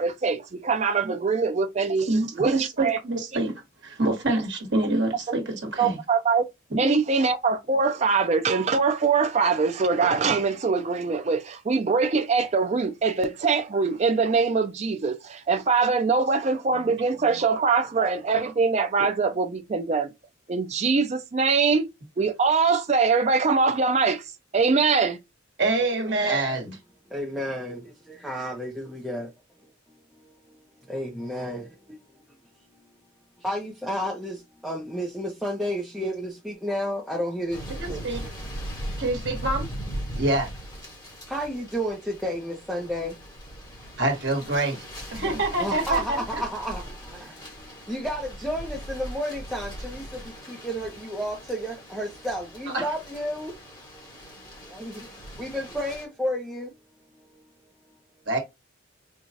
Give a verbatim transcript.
it takes. We come out of agreement with any witchcraft. We'll finish. If you need to go to sleep, it's okay. Anything that our forefathers and four forefathers, Lord God, came into agreement with, we break it at the root, at the tap root, in the name of Jesus. And Father, no weapon formed against her shall prosper, and everything that rise up will be condemned. In Jesus' name, we all say, everybody come off your mics. Amen. Amen. Amen. Hallelujah. Amen. How you how this um Miss Miss Sunday, is she able to speak now? I don't hear this. She can speak. Can you speak, Mom? Yeah. How you doing today, Miss Sunday? I feel great. You gotta join us in the morning time. Teresa be keeping her, you all to your, herself. We love you. We've been praying for you. Thank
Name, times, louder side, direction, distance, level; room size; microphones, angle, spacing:
voice 1, 0.0-2.1 2.4-3.0 5.8-6.4 6.8-20.1 20.5-21.9 22.2-24.2 24.5-25.2, right 4 dB, 30° right, 0.4 m, -23 dB
voice 2, 2.1-6.0 6.7-6.8 25.6-26.8 37.8-38.2 39.0-39.7 40.2-40.5 44.0-46.2 52.7-52.8 58.3-58.4, right 2 dB, 55° right, 1.4 m, -26 dB
voice 3, 27.1-29.3 29.6-32.2 33.4-37.6 37.9-38.3 38.8-38.9 41.3-43.2 45.6-53.6 53.9-56.8 57.1-57.5, equal, ahead, 0.7 m, -32 dB
sound 1, 37.5-56.0, equal, 20° left, 1.2 m, -39 dB
4.5 x 2.3 x 2.6 m
head